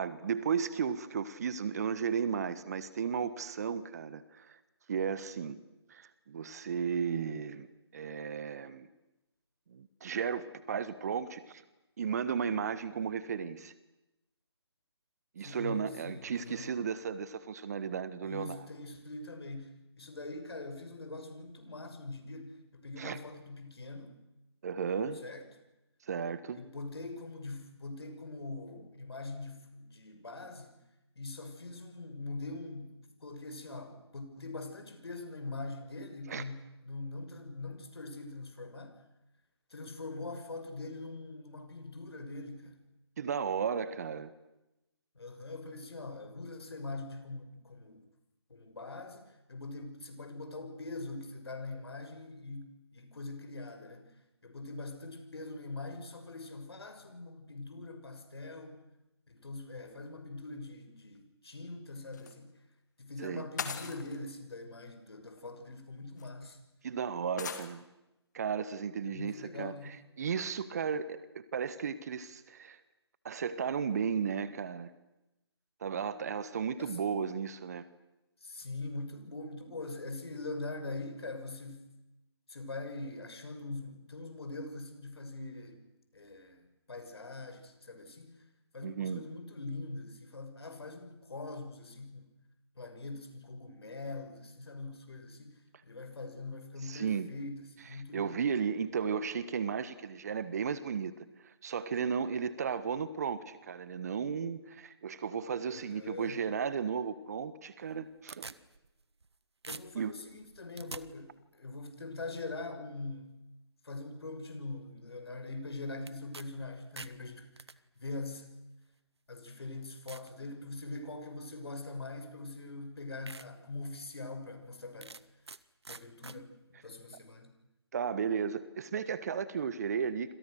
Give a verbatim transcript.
Depois que eu, que eu fiz, eu não gerei mais, mas tem uma opção, cara, que é assim, você é, gera, faz o prompt e manda uma imagem como referência. Isso, Leonardo, eu tinha esquecido dessa, dessa funcionalidade do Leonardo. Isso, isso daí também. Isso daí, cara, eu fiz um negócio muito massa um dia. Eu peguei uma foto do pequeno, uhum. certo? Certo. E botei como, de, botei como imagem de, de base e só fiz um, mudei um, coloquei assim, ó, botei bastante peso na imagem dele, não, não, não distorcer e transformar, transformou a foto dele num, numa pintura dele, cara. Que da hora, cara. Uhum, eu falei assim, ó, usa essa imagem como, como, como base, eu botei, você pode botar o peso que você dá na imagem e, e coisa criada, né? Eu botei bastante peso na imagem e só falei assim, ó, faça uma pintura pastel, então é, faz uma pintura de, de tinta, sabe, assim. E fizeram uma pintura dele, assim, da imagem, da, da foto dele, ficou muito massa. Que da hora, cara. Cara, essas inteligências, cara. Isso, cara, parece que, que eles acertaram bem, né, cara? Elas estão muito assim, boas nisso, né? Sim, muito boa, muito boas. Esse Leonardo aí, cara, você, você vai achando uns, tem uns modelos assim de fazer é, paisagens, sabe assim? Faz umas uhum. coisas muito lindas, assim, fala, ah, faz um cosmos, assim, com planetas, com cogumelos, assim, sabe, umas coisas assim. Ele vai fazendo, vai ficando Sim. perfeito. Assim, eu vi bonito. ali, então, eu achei que a imagem que ele gera é bem mais bonita. Só que ele não, ele travou no prompt, cara. Ele não. Eu acho que eu vou fazer o seguinte: eu vou gerar de novo o prompt, cara. Eu vou fazer e... o seguinte também: eu vou, eu vou tentar gerar um. Fazer um prompt no Leonardo aí pra gerar aquele seu personagem também, pra gente ver as, as diferentes fotos dele, pra você ver qual que você gosta mais, pra você pegar como oficial pra mostrar pra a aventura da próxima semana. Tá, beleza. Se bem que aquela que eu gerei ali,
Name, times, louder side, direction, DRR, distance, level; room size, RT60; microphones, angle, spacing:
voice 1, 0.0-4.6 4.9-5.6 5.9-7.7 7.9-8.9 9.7-11.6 12.0-13.7 15.3-18.6 23.0-23.2 24.6-25.2 26.1-26.6 36.3-36.4 43.2-44.3 63.2-63.5 66.8-67.8 68.3-72.8 73.2-74.9 75.8-77.9 88.8-89.3 96.8-97.3 98.1-108.5 109.9-110.1 127.9-130.3, right 6 dB, 35° right, 15 dB, 1.5 m, -34 dB
voice 2, 15.4-16.7 18.2-24.2 25.2-25.5 26.5-30.8 31.2-39.0 39.7-42.8 45.1-48.0 48.5-54.1 54.4-58.8 59.3-62.5 63.0-66.6 69.1-70.0 76.8-77.0 78.4-81.9 82.5-85.8 86.1-88.3 88.7-92.3 92.8-95.5 95.8-98.3 105.7-106.4 109.7-113.3 113.8-117.5 118.0-118.5 119.3-125.1 125.9-127.5, left 2 dB, 60° left, 7 dB, 6.3 m, -43 dB
sound 1, 62.1-62.3 63.6-64.2 65.4-65.5 66.2-66.3 67.4-67.7, left 6 dB, 40° left, 2.4 m, -38 dB
sound 2, 107.8-109.3 109.6-111.0 116.1-116.5 116.8-117.7 118.6-118.7 119.3-119.4 120.1-120.3 120.8-121.2 122.3-122.4 122.8-122.9 123.3-123.5 123.9-124.0 125.0-125.6 125.8-126.4, right 4 dB, 70° right, 1.3 m, -46 dB
28.0 x 27.0 x 6.5 m, 0.97 s
figure-of-eight pair, 150°, 14 cm